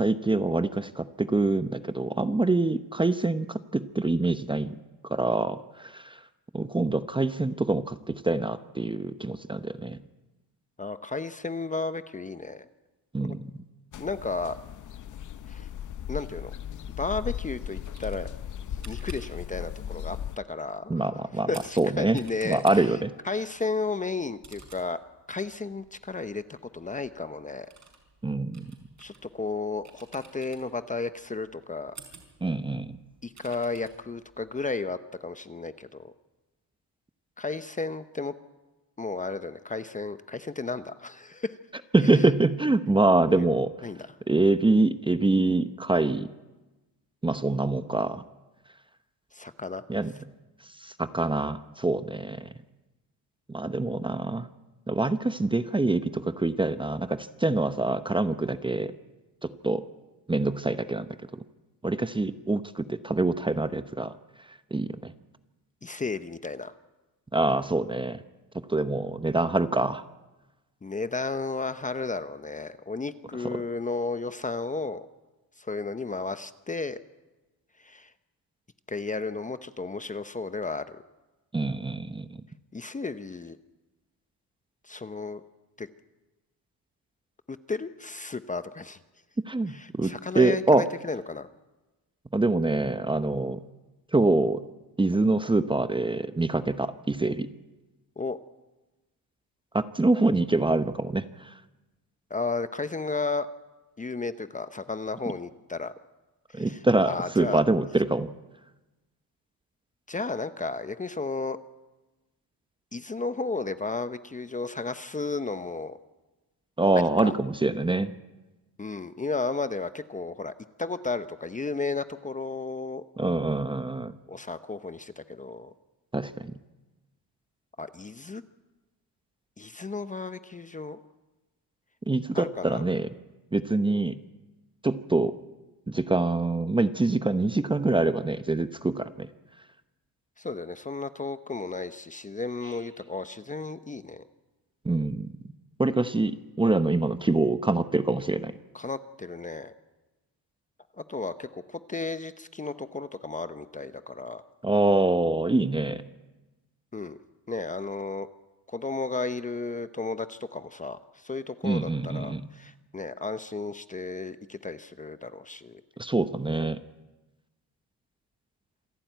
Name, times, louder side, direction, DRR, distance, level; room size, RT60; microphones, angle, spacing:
voice 1, 0.0-4.7 5.0-6.2 6.5-10.0 13.1-13.6 20.9-21.5 21.8-22.2 22.4-23.1 28.2-28.7 32.4-32.9 41.9-43.7 44.3-46.3 47.2-48.2 49.9-50.1 50.8-52.5 53.5-54.5 54.9-58.9 59.4-59.8 60.3-61.4 61.8-64.1 64.7-65.1 67.3-68.2 68.5-70.0 81.5-82.3 89.5-90.9 92.3-93.6 94.1-94.6 95.0-97.5 99.7-101.5 106.5-108.3 116.8-118.1 123.2-124.1 126.1-126.5 132.1-133.1 133.5-134.2 134.8-135.3 135.9-139.3 144.8-145.3 145.8-148.5 154.6-156.0 161.6-162.5 166.0-166.8, right 2 dB, 10° right, 12 dB, 0.8 m, -25 dB
voice 2, 10.8-12.7 13.2-13.3 14.0-14.6 15.5-15.7 16.1-16.5 17.0-18.3 18.8-22.9 23.2-25.0 25.3-27.7 29.0-31.9 33.2-36.1 37.4-38.3 39.0-41.6 42.1-42.2 43.3-43.5 43.8-44.1 49.3-49.8 65.8-66.7 70.8-75.1 75.6-77.0 77.8-78.1 78.9-81.0 82.7-83.6 84.8-85.4 85.8-85.9 87.5-89.0 89.7-91.5 98.2-98.4 102.3-103.5 104.0-105.9 106.5-107.6 110.1-111.6 112.9-116.0 116.9-117.3 118.8-123.0 124.3-125.7 127.8-128.4 129.6-131.0 132.3-132.8 140.4-144.2 148.7-149.7 151.0-154.4 156.9-157.2 157.5-158.3 158.7-165.8, left 3 dB, 20° left, 12 dB, 0.7 m, -33 dB
sound 1, 13.9-20.4, left 10 dB, 50° left, 0.7 m, -37 dB
sound 2, 15.9-34.7, right 5 dB, 40° right, 5.1 m, -53 dB
27.0 x 12.0 x 9.2 m, 1.1 s
cardioid pair, 105°, 40 cm